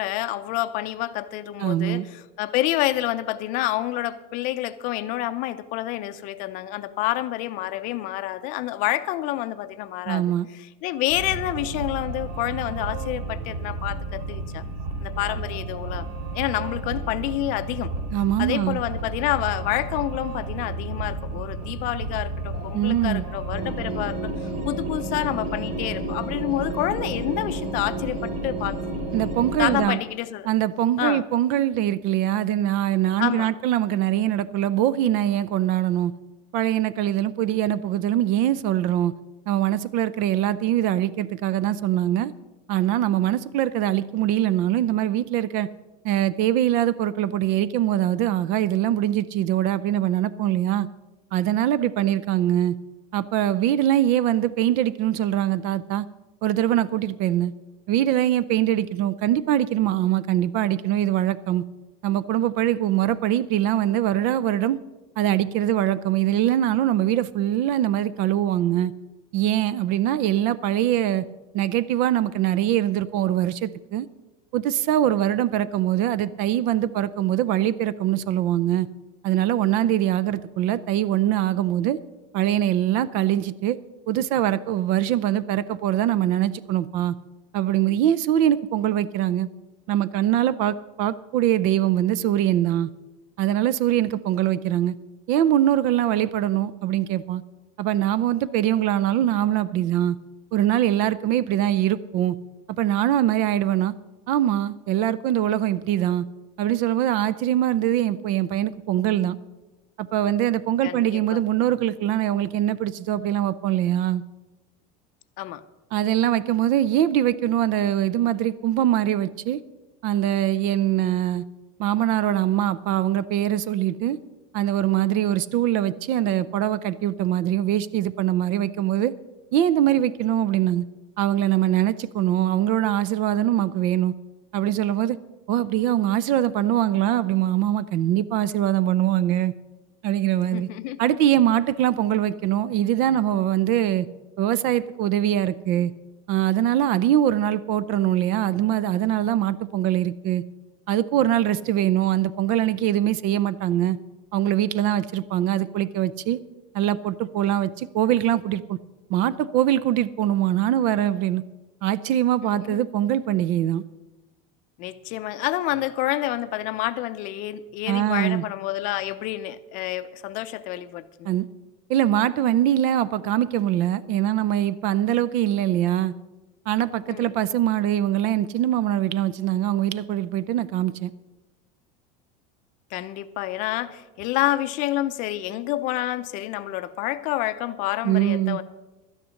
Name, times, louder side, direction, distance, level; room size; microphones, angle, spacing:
voice 1, 0.0-10.2 10.5-14.6 15.0-16.1 16.3-17.9 18.4-28.8 29.6-30.5 31.0-31.2 33.2-33.5 110.8-111.4 115.4-115.6 140.5-141.0 162.5-162.8 164.8-171.4 177.1-177.4 182.9-188.6, left 15 dB, 40° left, 0.6 m, -28 dB
voice 2, 1.6-2.0 10.1-10.5 18.1-18.8 22.7-23.2 29.1-30.0 30.5-36.1 36.5-39.1 39.5-42.3 42.7-45.7 46.0-50.9 51.3-52.8 53.1-56.1 56.4-57.5 57.9-61.6 62.0-64.8 65.2-68.9 69.3-71.2 71.5-74.1 74.5-78.9 79.2-82.0 82.3-83.8 84.1-87.2 87.5-89.5 89.9-92.9 93.4-94.9 95.3-97.4 97.8-100.2 100.5-102.4 102.7-103.9 104.3-106.3 106.6-109.4 110.0-114.2 115.9-119.6 120.0-121.4 121.8-124.2 124.5-129.1 129.5-130.8 131.2-134.1 134.5-135.2 135.5-139.5 140.0-140.7 141.0-144.1 144.4-145.9 146.3-150.4 150.9-154.0 154.3-156.4 156.7-158.8 159.1-161.4 161.8-163.8 167.9-168.4 171.3-171.5 171.9-176.1 176.7-181.1 188.0-188.6, right 12 dB, 45° right, 0.4 m, -22 dB
sound 1, 11.1-29.8, right 2 dB, 65° right, 3.5 m, -31 dB
12.5 x 9.9 x 6.4 m
supercardioid pair, 170°, 20 cm